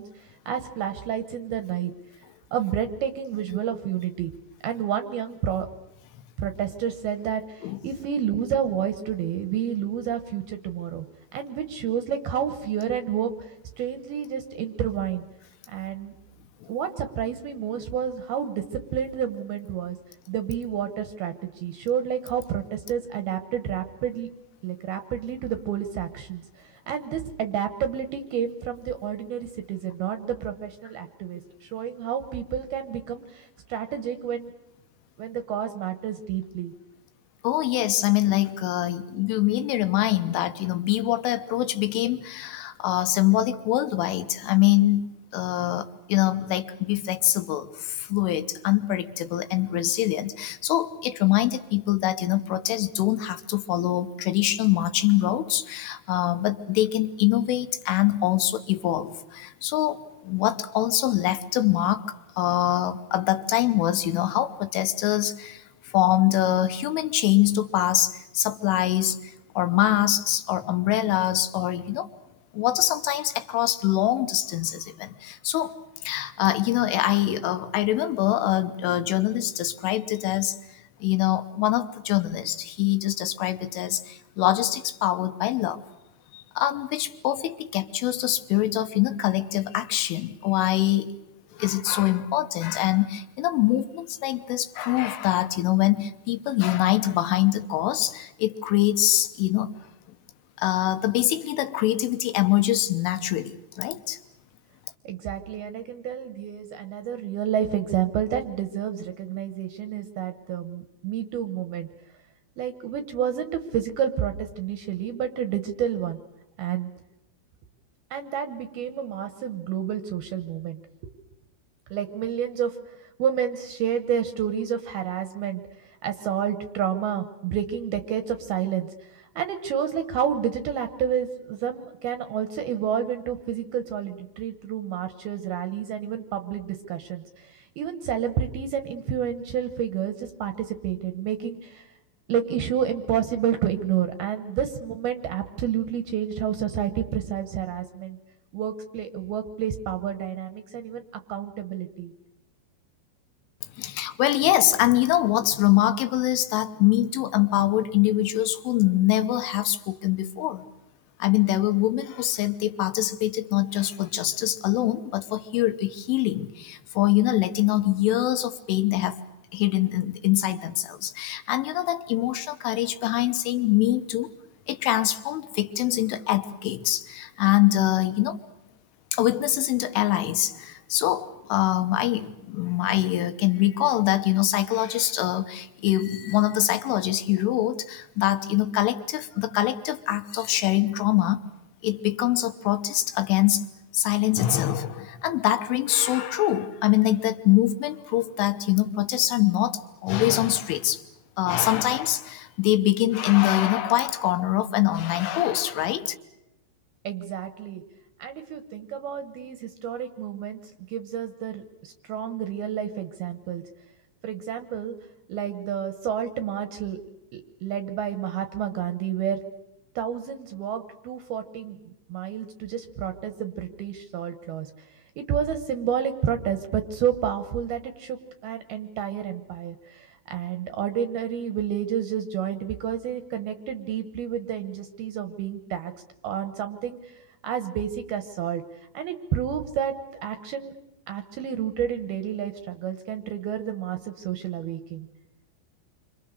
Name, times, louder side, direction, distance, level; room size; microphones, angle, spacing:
voice 1, 0.0-1.9 2.5-4.3 4.6-5.7 6.4-11.1 11.3-15.3 15.7-16.2 16.7-18.6 18.9-20.0 20.3-24.3 24.6-34.5 35.2-36.7 105.0-111.9 112.6-116.2 116.6-116.9 118.1-121.1 121.9-122.8 123.2-141.9 142.3-148.2 148.5-151.0 151.3-152.1 207.0-207.8 208.2-210.6 210.9-213.6 214.2-215.0 215.3-217.0 217.3-219.4 220.0-221.8 222.1-224.9 225.2-235.9 236.2-237.2 237.4-238.6 238.9-240.7 241.1-245.1, right 9 dB, 70° right, 2.6 m, -29 dB
voice 2, 37.4-45.1 45.3-62.1 62.4-65.6 65.9-72.1 72.5-75.8 76.0-80.6 81.0-85.8 86.3-91.1 91.5-99.7 100.6-104.2 153.8-160.7 161.2-169.2 169.5-174.3 174.7-178.4 179.1-191.5 191.8-193.7 193.9-201.0 201.4-206.2, left 15 dB, 80° left, 3.6 m, -24 dB
28.5 x 26.0 x 6.6 m
omnidirectional pair, 5.7 m